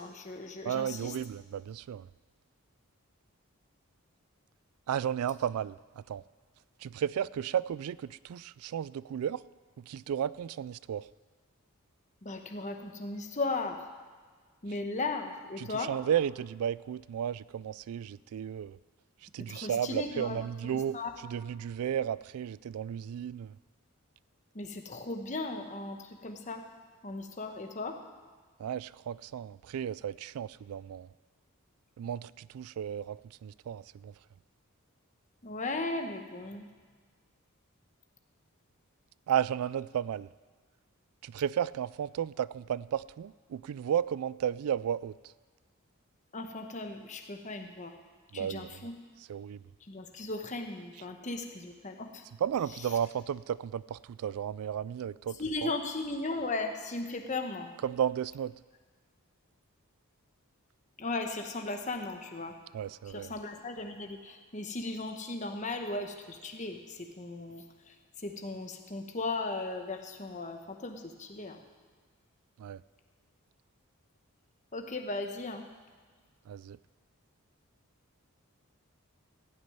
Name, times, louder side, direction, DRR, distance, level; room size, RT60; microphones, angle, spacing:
voice 1, 0.0-1.1 12.2-13.8 14.6-15.9 19.4-21.1 24.5-26.6 27.0-28.0 35.4-36.7 46.3-47.9 48.3-49.0 49.8-52.2 52.8-52.9 55.3-57.7 61.0-62.5 63.0-71.6 74.7-75.6, left 3 dB, 30° left, 4 dB, 1.1 m, -37 dB
voice 2, 0.6-2.1 4.9-6.2 6.8-9.4 9.8-11.1 15.6-18.8 19.3-21.0 21.2-23.5 28.6-31.1 32.0-34.1 39.3-40.3 41.2-45.1 48.3-48.8 49.3-49.6 52.4-55.7 57.8-58.5 62.7-63.3 72.6-72.8 76.5-76.8, right 9 dB, 75° right, 20 dB, 0.3 m, -33 dB
15.5 x 6.4 x 9.4 m, 1.5 s
head